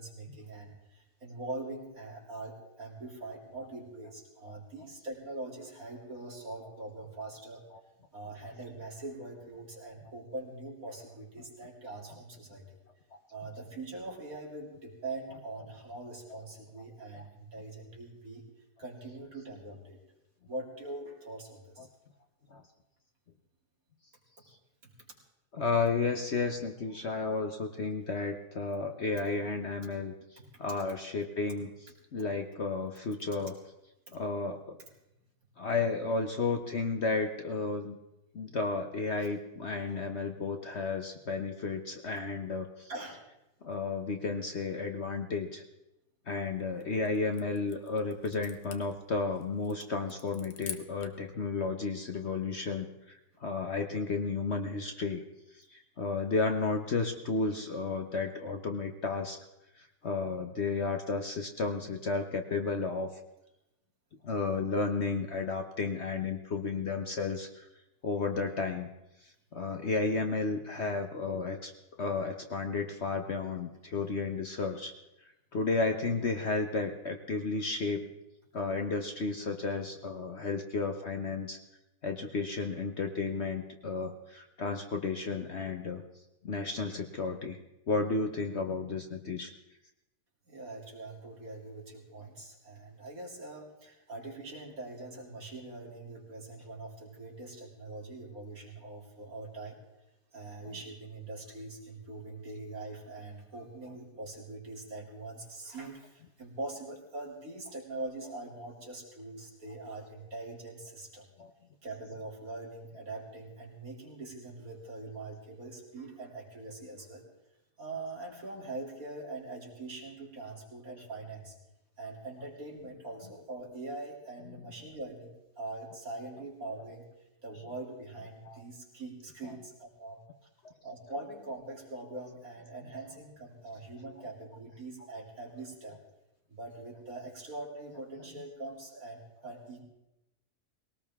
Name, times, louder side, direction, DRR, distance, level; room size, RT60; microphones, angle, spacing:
voice 1, 0.0-7.6 8.1-12.8 13.3-18.4 18.8-20.0 20.5-21.9 24.8-24.9 30.4-30.5 34.1-34.2 42.9-43.2 55.6-55.7 90.5-99.8 100.3-111.3 111.8-117.3 117.8-121.6 122.0-125.3 125.6-127.0 127.4-130.2 130.8-136.0 136.5-139.8, right 2 dB, 60° right, -2 dB, 3.6 m, -43 dB
voice 2, 3.2-3.7 4.5-4.6 6.6-6.7 7.7-7.8 8.4-8.5 12.1-12.2 16.3-16.4 16.7-16.8 17.1-17.2 21.8-21.9 22.5-22.6 24.5-24.6 25.5-33.6 34.1-34.8 35.6-38.0 38.3-43.0 43.6-45.6 46.3-55.2 55.6-59.4 59.8-63.2 64.2-67.7 68.0-68.9 69.2-71.7 72.0-74.9 75.5-78.1 78.5-81.6 82.0-86.0 86.4-87.6 87.9-89.5 100.6-100.8 103.9-104.0 122.4-122.5 123.2-123.3 124.4-124.5 126.4-126.5 127.5-127.6 128.4-128.6 129.4-129.6 130.6-130.7 131.1-131.3 132.8-133.2 138.4-138.5, left 4 dB, 45° left, 5 dB, 1.1 m, -33 dB
sound 1, 46.6-51.3, left 7 dB, 80° left, 1.6 m, -48 dB
21.0 x 18.0 x 3.6 m, 0.92 s
omnidirectional pair, 1.7 m